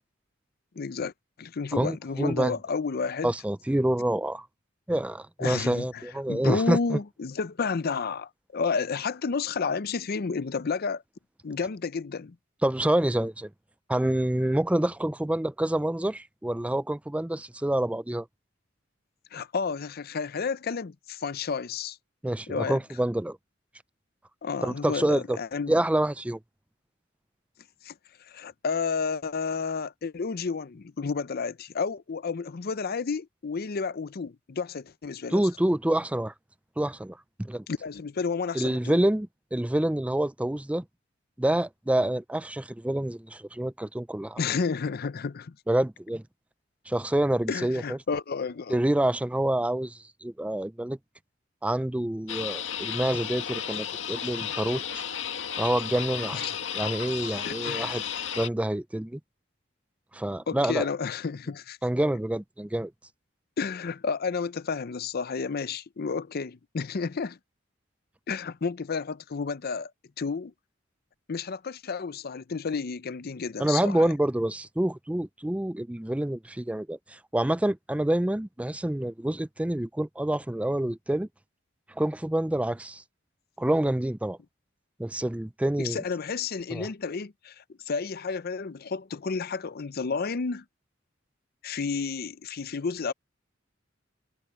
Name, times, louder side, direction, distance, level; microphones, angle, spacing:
voice 1, 0.8-1.1 1.4-3.3 5.4-11.0 11.4-12.4 19.3-22.0 22.5-22.8 24.4-25.8 27.8-27.9 28.3-35.5 37.7-39.0 44.4-45.6 47.5-48.8 56.3-56.5 57.4-58.0 60.5-61.8 63.6-67.4 68.3-69.9 70.2-70.5 71.3-74.1 85.8-90.6 91.6-93.1, left 5 dB, 50° left, 0.6 m, -31 dB
voice 2, 1.7-2.5 3.2-4.5 4.9-7.0 12.6-13.5 13.9-18.3 22.2-23.4 24.6-25.4 25.7-26.4 35.3-36.3 36.8-37.6 38.5-40.8 41.4-44.4 45.7-46.2 46.9-48.0 48.7-51.0 51.6-54.8 55.6-56.5 56.7-58.0 58.4-59.2 60.1-60.9 61.8-62.9 73.6-81.3 82.0-83.0 83.6-84.4 85.0-86.0 86.7-86.9, right 1 dB, 5° right, 0.4 m, -27 dB
sound 1, 52.3-58.5, left 8 dB, 75° left, 2.2 m, -33 dB
head